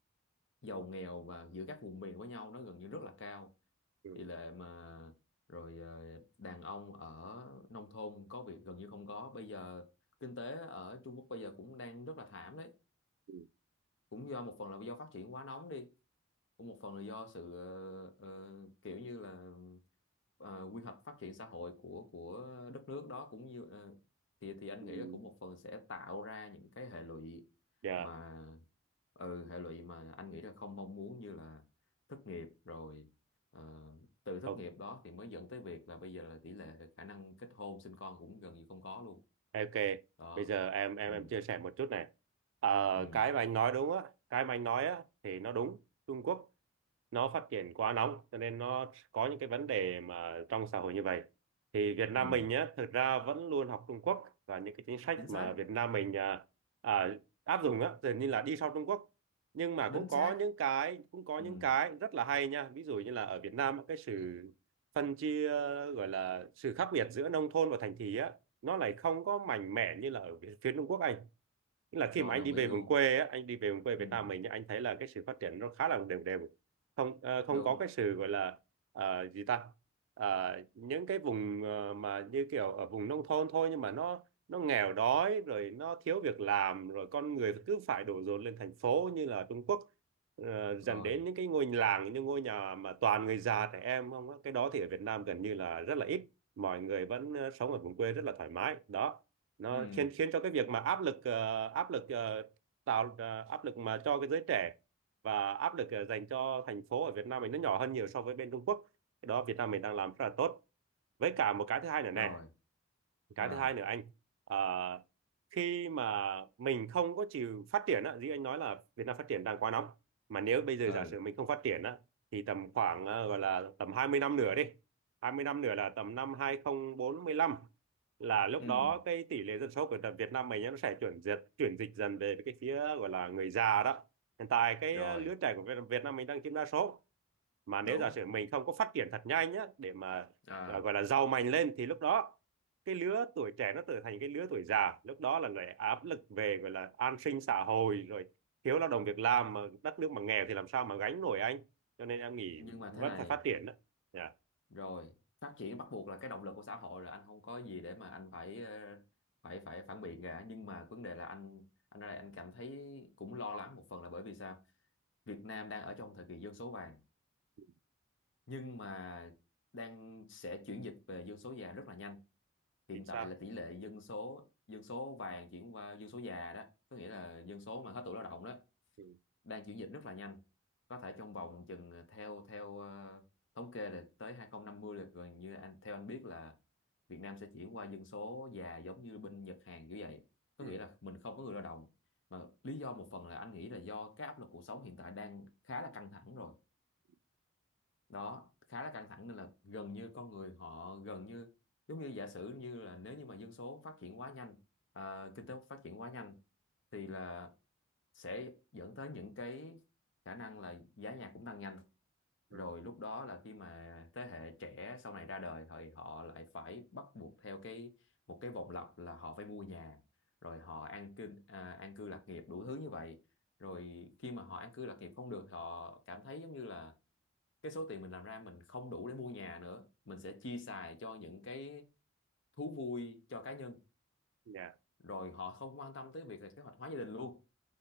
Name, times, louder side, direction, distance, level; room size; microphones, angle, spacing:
voice 1, 0.6-3.5 4.1-5.1 5.5-9.9 10.2-12.7 14.1-15.9 16.6-19.8 20.4-24.0 24.4-27.5 28.0-28.6 29.2-31.6 32.1-33.1 33.5-39.2 40.2-40.5 41.1-41.3 43.0-43.2 52.2-52.5 55.2-55.6 59.9-60.4 61.4-61.7 72.2-72.9 74.0-74.3 77.5-77.8 90.9-91.2 99.7-100.1 112.1-112.5 113.4-113.7 120.9-121.1 128.6-129.0 134.9-135.3 137.8-138.1 140.5-140.8 152.6-153.4 154.7-155.1 155.4-159.0 159.4-164.6 165.3-167.0 168.5-169.4 169.7-172.2 172.9-178.6 179.4-180.4 180.9-183.2 183.5-186.5 187.1-190.2 190.6-191.9 192.3-196.6 198.1-201.5 201.9-204.6 204.9-206.4 206.9-207.5 208.1-209.8 210.3-211.9 212.5-217.9 218.3-220.0 220.4-223.2 223.6-226.9 227.6-231.9 232.6-233.8 235.0-237.4, left 2 dB, 75° left, 0.7 m, -45 dB
voice 2, 24.9-25.2 27.8-28.1 34.5-34.6 39.5-40.0 40.4-42.1 42.6-45.8 46.1-46.5 47.1-51.3 51.7-56.4 56.8-57.2 57.5-59.1 59.5-64.5 65.0-68.4 68.6-71.3 71.9-76.5 77.0-78.6 78.9-79.7 80.2-84.2 84.5-89.8 90.4-96.3 96.6-99.2 99.6-102.5 102.9-104.7 105.2-108.8 109.2-110.6 111.2-112.3 113.4-114.0 114.5-115.0 115.5-119.9 120.3-122.0 122.3-124.7 125.2-127.7 128.2-134.0 134.4-137.0 137.7-140.3 140.7-142.3 142.9-148.3 148.6-151.6 152.0-153.7 154.1-154.3 173.1-173.3 179.0-179.2 190.6-190.7 212.5-212.6 234.5-234.7, right 7 dB, 85° right, 0.3 m, -34 dB
3.9 x 3.3 x 4.1 m
head